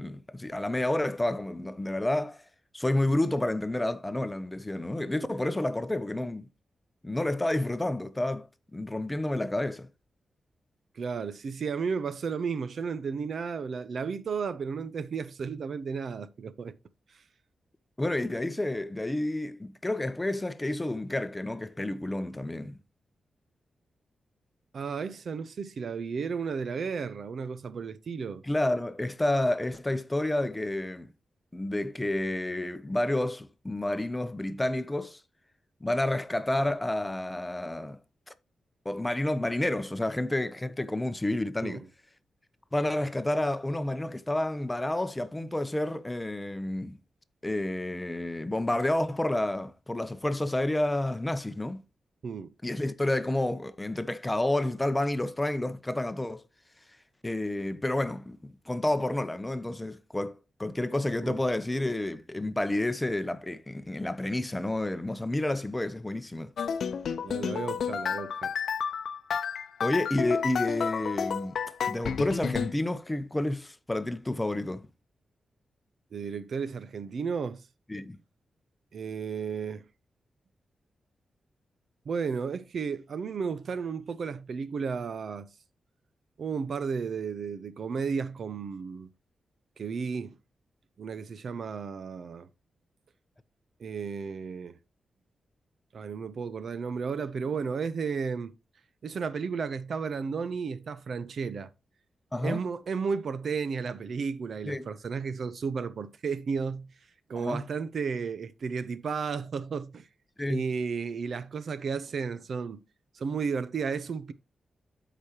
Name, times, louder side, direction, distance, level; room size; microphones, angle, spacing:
voice 1, 0.0-2.4 2.7-6.5 7.0-8.5 8.7-9.9 18.0-22.8 28.4-31.1 31.5-35.2 35.8-38.0 38.8-41.8 42.7-47.0 47.4-51.8 52.6-56.4 57.2-66.5 69.8-71.6 71.9-74.9 77.9-78.2 102.3-102.6 104.6-104.8 107.4-107.7 110.4-110.7, left 1 dB, 15° left, 0.7 m, -30 dB
voice 2, 10.9-16.7 24.7-28.4 41.6-41.9 52.2-52.5 61.2-61.4 67.2-68.5 76.1-77.6 78.9-79.9 82.1-85.5 86.4-89.1 89.8-90.3 91.0-92.5 93.8-94.8 95.9-98.5 99.0-101.7 102.4-106.9 107.3-110.1 110.5-112.8 113.1-114.3, right 5 dB, 65° right, 0.7 m, -33 dB
sound 1, 66.6-72.7, left 6 dB, 75° left, 0.6 m, -31 dB
13.0 x 5.0 x 2.9 m
cardioid pair, 80°, 0 cm